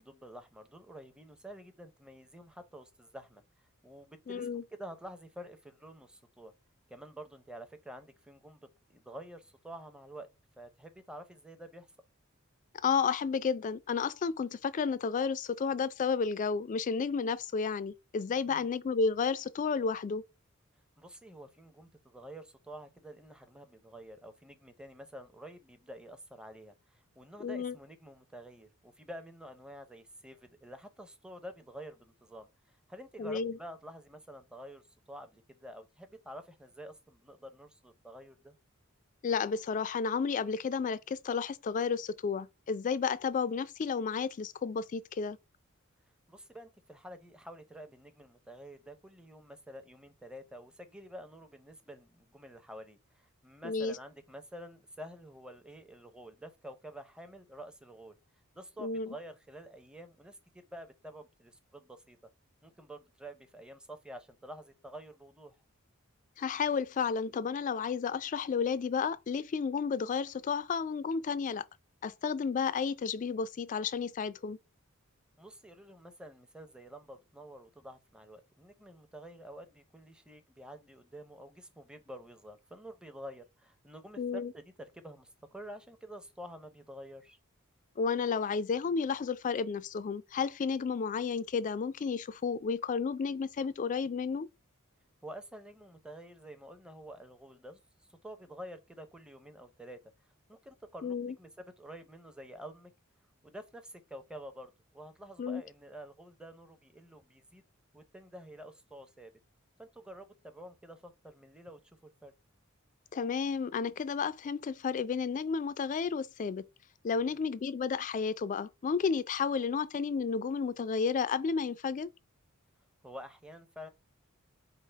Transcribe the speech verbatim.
الدب الأحمر دول قريبين وسهل جدا تميزيهم حتى وسط الزحمة، وبالتلسكوب إمم. كده هتلاحظي فرق في اللون والسطوع. كمان برضو انت على فكرة عندك في نجوم بتتغير سطوعها مع الوقت، فتحبي تعرفي ازاي ده بيحصل؟ آه، أحب جدًا. أنا أصلًا كنت فاكرة إن تغيُّر السطوع ده بسبب الجو، مش النجم نفسه يعني. إزاي بقى النجم بيغيّر سطوعه لوحده؟ بُصّي، هو في نجوم بتتغيّر سطوعها كده لإن حجمها بيتغيّر، أو في نجم تاني مثلًا قريب بيبدأ يأثّر عليها، والنوع ده إمم. اسمه نجم متغيّر، وفي بقى منه أنواع زي السيفد اللي حتى سطوعه ده بيتغيّر بانتظام. هل أنتِ جرّبتِ تمام. بقى تلاحظي مثلًا تغيُّر السطوع قبل كده، أو تحبي تعرفي إحنا إزاي أصلًا بنقدر نرصد التغيُّر ده؟ لأ، بصراحة أنا عمري قبل كده ما ركّزت ألاحظ تغيُّر السطوع. إزاي بقى أتابعه بنفسي لو معايا تلسكوب بسيط كده؟ بُصّي بقى أنتِ في الحالة دي حاولي تراقبي النجم المتغيّر ده كل يوم مثلًا يومين تلاتة وسجّلي بقى نوره بالنسبة للنجوم اللي حواليه. مثلًا ماشي. عندِك مثلًا سهل هو الإيه، الغول، ده في كوكبة حامل رأس الغول، ده سطوعه إمم. بيتغيّر خلال أيام وناس كتير بقى بتتابعه بتلسكوبات بسيطة. ممكن برضه تراقبي في أيام صافية عشان تلاحظي التغيّر بوضوح. هاحاول فعلًا. طب أنا لو عايزة أشرح لولادي بقى ليه في نجوم بتغيّر سطوعها ونجوم تانية لأ، أستخدم بقى أي تشبيه بسيط علشان يساعدهم؟ بُصّي، قولي لهم مثلًا مثال زي لمبة بتنوّر وتضعف مع الوقت، النجم المتغير أوقات بيكون ليه شريك بيعدّي قدّامه أو جسمه بيكبر ويصغر، فالنور بيتغير. النجوم إمم. الثابتة دي تركيبها مستقر عشان كده سطوعها ما بيتغيرش. وأنا لو عايزاهم يلاحظوا الفرق بنفسهم، هل في نجم معين كده ممكن يشوفوه ويقارنوه بنجم ثابت قريب منه؟ هو أسهل نجم متغير زي ما قُلنا هو الغول، ده سطوعه بيتغير كده كل يومين أو تلاتة. ممكن تقارنوه إمم. بنجم ثابت قريب منه زي ألمِك وده في نفس الكوكبة برضه، وهتلاحظوا بقى ممكن. إن الغول ده نوره بيقل وبيزيد والتاني ده هيلاقوا سطوعه ثابت. فأنتم جرّبوا تتابعوهم كده في أكتر من ليلة وتشوفوا الفرق. تمام، أنا كده بقى فهمت الفرق بين النجم المتغير والثابت. لو إمم. نجم كبير بدأ حياته بقى، ممكن يتحول لنوع تاني من النجوم المتغيرة قبل ما ينفجر؟ هو أحيانًا فعلًا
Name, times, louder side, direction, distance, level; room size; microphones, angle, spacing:
voice 1, 0.0-3.4 3.8-6.5 6.9-10.3 10.6-11.9 18.5-18.7 21.0-32.5 32.9-38.6 46.3-58.1 58.5-62.2 62.6-65.6 75.4-87.4 95.2-97.8 98.2-100.0 100.5-102.9 103.4-107.6 107.9-109.3 109.8-112.3 117.3-117.4 123.0-123.9, equal, 5° right, 0.6 m, -49 dB
voice 2, 4.3-4.6 12.7-20.2 27.4-27.8 33.2-33.6 39.2-45.4 53.6-54.0 58.8-59.1 66.4-71.7 72.0-74.6 84.2-84.5 88.0-94.5 101.0-101.3 105.4-105.6 113.1-116.6 117.0-122.1, left 5 dB, 40° left, 0.3 m, -32 dB
5.4 x 2.0 x 4.5 m
head